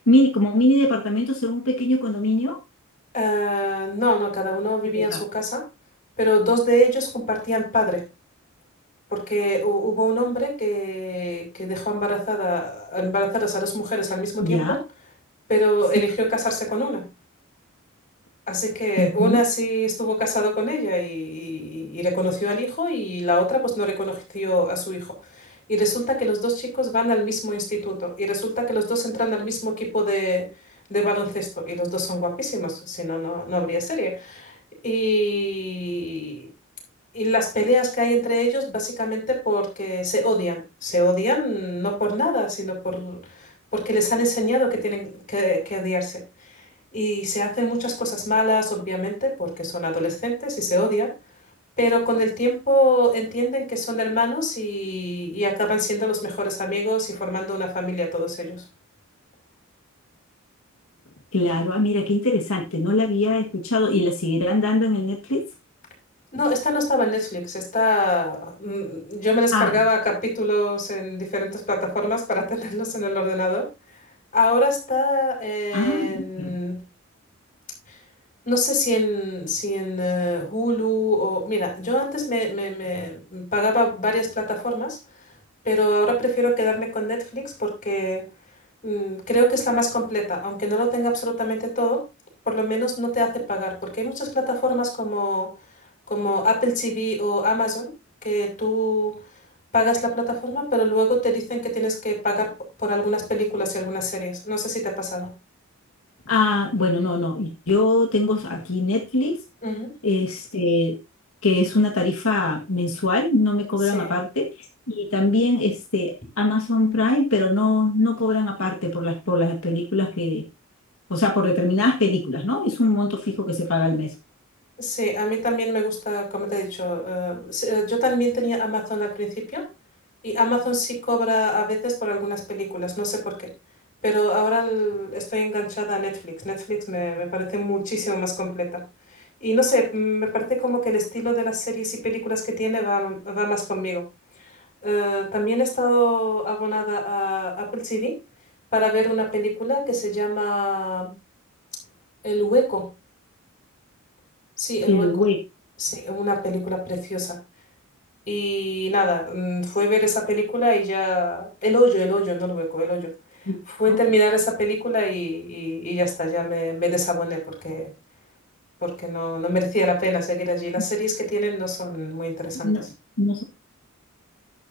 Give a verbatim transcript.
Mini, como mini departamentos en un pequeño condominio. Uh, no, no, cada uno vivía en su casa, pero dos de ellos compartían padre, porque hubo un hombre que, que dejó embarazada, embarazadas a dos mujeres al mismo tiempo, ¿ya? Pero sí. Eligió casarse con una. Así que uh-huh. Una sí estuvo casado con ella y, y, y le conoció al hijo, y la otra pues no le conoció a su hijo. Y resulta que los dos chicos van al mismo instituto, y resulta que los dos entran al mismo equipo de, de baloncesto, y los dos son guapísimos, si no, no, no habría serie. Y, y las peleas que hay entre ellos básicamente porque se odian. Se odian no por nada, sino por, porque les han enseñado que tienen que, que odiarse. Y se hacen muchas cosas malas, obviamente, porque son adolescentes y se odian, pero con el tiempo entienden que son hermanos y, y acaban siendo los mejores amigos y formando una familia todos ellos. Claro, mira, qué interesante, no la había escuchado. ¿Y la seguirán dando en el Netflix? No, esta no estaba en Netflix, esta... yo me descargaba ah. capítulos en diferentes plataformas para tenerlos en el ordenador. Ahora está en... Ah. No sé si en, si en uh, Hulu o... Mira, yo antes me, me, me pagaba varias plataformas, pero ahora prefiero quedarme con Netflix porque mm, creo que es la más completa. Aunque no lo tenga absolutamente todo, por lo menos no te hace pagar. Porque hay muchas plataformas como, como Apple T V o Amazon que tú pagas la plataforma, pero luego te dicen que tienes que pagar por algunas películas y algunas series. No sé si te ha pasado. Ah, bueno, no, no. Yo tengo aquí Netflix, uh-huh. este, que es una tarifa mensual, no me cobran sí. aparte, y también este, Amazon Prime, pero no, no cobran aparte por las, por las películas que, o sea, por determinadas películas, ¿no? Es un monto fijo que se paga al mes. Sí, a mí también me gusta, como te he dicho, uh, yo también tenía Amazon al principio, y Amazon sí cobra a veces por algunas películas, no sé por qué. Pero ahora estoy enganchada a Netflix. Netflix me, me parece muchísimo más completa. Y no sé, me parece como que el estilo de las series y películas que tiene va, va más conmigo. Uh, también he estado abonada a Apple T V para ver una película que se llama El Hueco. Sí, El Hueco. Sí, una película preciosa. Y nada, fue ver esa película y ya... El Hoyo, El Hoyo, no El Hueco, El Hoyo. Fue terminar esa película y, y, y ya está, ya me, me desaboné porque, porque no, no merecía la pena seguir allí. Las series que tienen no son muy interesantes. No, no.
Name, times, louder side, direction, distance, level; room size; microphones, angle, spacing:
voice 1, 0.1-2.6 4.9-5.2 14.4-14.8 19.0-19.4 61.3-65.4 69.5-69.7 75.7-76.1 76.4-76.5 106.3-109.3 110.0-110.9 111.4-114.5 114.9-120.4 121.1-124.1 154.9-155.4 163.5-163.6 163.9-164.0 172.6-172.8 173.2-173.4, left 2 dB, 85° left, 1.9 m, -22 dB
voice 2, 3.1-5.6 6.2-8.0 9.1-14.8 15.5-17.0 18.5-30.5 30.9-34.5 34.8-36.5 37.1-46.2 46.9-51.1 51.8-58.6 66.3-73.7 74.3-76.8 78.4-85.0 85.6-88.3 88.8-92.0 92.5-95.5 96.1-97.9 98.2-99.2 99.7-102.5 102.8-105.3 109.6-109.9 113.9-114.2 124.8-129.7 130.2-133.5 134.0-138.8 139.4-144.0 144.8-148.2 148.7-151.2 152.2-152.9 154.6-155.1 155.8-157.4 158.3-163.1 163.4-167.9 168.8-172.9, equal, 40° left, 5.8 m, -24 dB
11.5 x 11.0 x 2.8 m
head